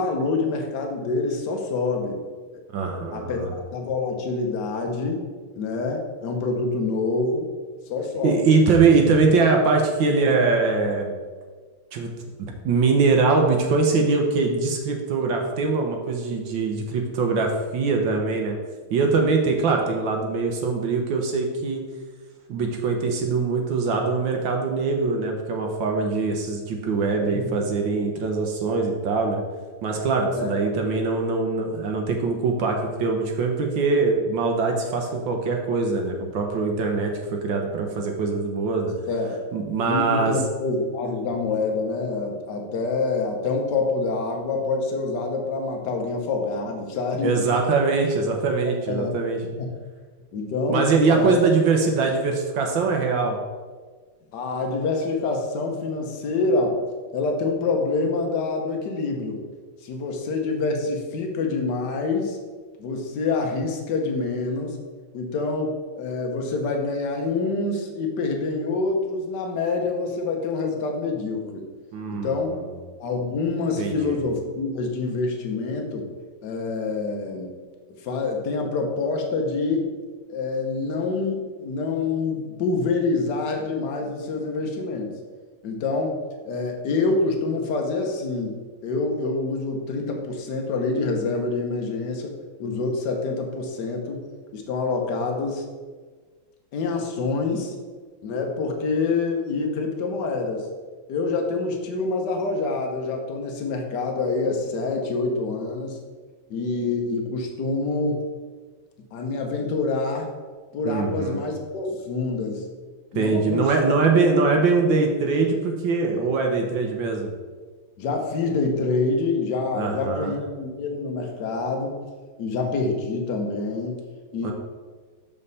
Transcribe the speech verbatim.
valor de mercado deles só sobe. Uhum. Apesar da volatilidade, né? É um produto novo, só sobe. E, e, também, e também tem a parte que ele é... Tipo, minerar o Bitcoin seria o quê? Descriptografia. Tem uma, uma coisa de, de, de criptografia também, né? E eu também tenho, claro, tem um lado meio sombrio que eu sei que o Bitcoin tem sido muito usado no mercado negro, né? Porque é uma forma de esses deep web aí fazerem transações e tal, né? Mas claro, isso daí também não, não, não, não tem como culpar quem criou o Bitcoin, porque maldade se faz com qualquer coisa, né? O próprio internet que foi criado para fazer coisas boas. É, mas... da moeda, né? Até, até um copo d'água pode ser usado para matar alguém afogado, sabe? Exatamente, exatamente, exatamente. É. Então, mas e a coisa da diversidade, a diversificação é real? A diversificação financeira, ela tem um problema da, do equilíbrio. Se você diversifica demais, você arrisca de menos. Então, é, você vai ganhar em uns e perder em outros. Na média, você vai ter um resultado medíocre. Hum, então, algumas entendi. filosofias de investimento é, têm a proposta de é, não, não pulverizar demais os seus investimentos. Então, é, eu costumo fazer assim. Eu, eu uso trinta por cento ali de reserva de emergência, os outros setenta por cento estão alocados em ações, né, porque, e criptomoedas. Eu já tenho um estilo mais arrojado, eu já estou nesse mercado aí há sete, oito anos e, e costumo a me aventurar por águas uhum. mais profundas. Entendi. Não é, não, é bem, não é bem um day trade, porque, ou é day trade mesmo? Já fiz day trade, já, ah, já ganhei dinheiro no mercado e já perdi também. E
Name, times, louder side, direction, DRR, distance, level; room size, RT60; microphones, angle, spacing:
voice 1, 0.0-2.2 3.1-5.2 5.6-7.5 7.9-8.5 27.3-27.6 30.3-30.7 39.1-39.4 39.9-47.4 48.9-49.1 49.4-49.8 50.3-51.4 54.3-56.8 57.1-59.4 59.8-62.4 62.8-64.8 65.1-71.7 72.1-72.6 73.0-76.0 76.4-77.5 78.0-79.9 80.3-85.1 85.6-86.2 86.4-88.5 88.8-94.2 94.5-95.6 96.7-97.7 98.2-100.7 101.1-106.0 106.5-108.2 109.1-110.3 110.7-112.6 113.1-113.7 114.2-114.3 118.0-122.0 122.4-124.0 124.3-124.5, left 3 dB, 60° left, 3 dB, 1.4 m, -26 dB
voice 2, 2.7-3.5 8.2-11.1 11.9-12.1 12.4-18.6 18.9-21.8 22.5-29.4 29.8-38.9 39.5-40.4 47.2-49.4 50.7-53.4 71.9-72.7 73.8-74.2 110.8-111.4 113.1-117.3 119.7-120.3 124.4-124.5, right 4 dB, 65° right, 2 dB, 1.4 m, -22 dB
7.0 x 5.4 x 4.1 m, 1.4 s
omnidirectional pair, 2.4 m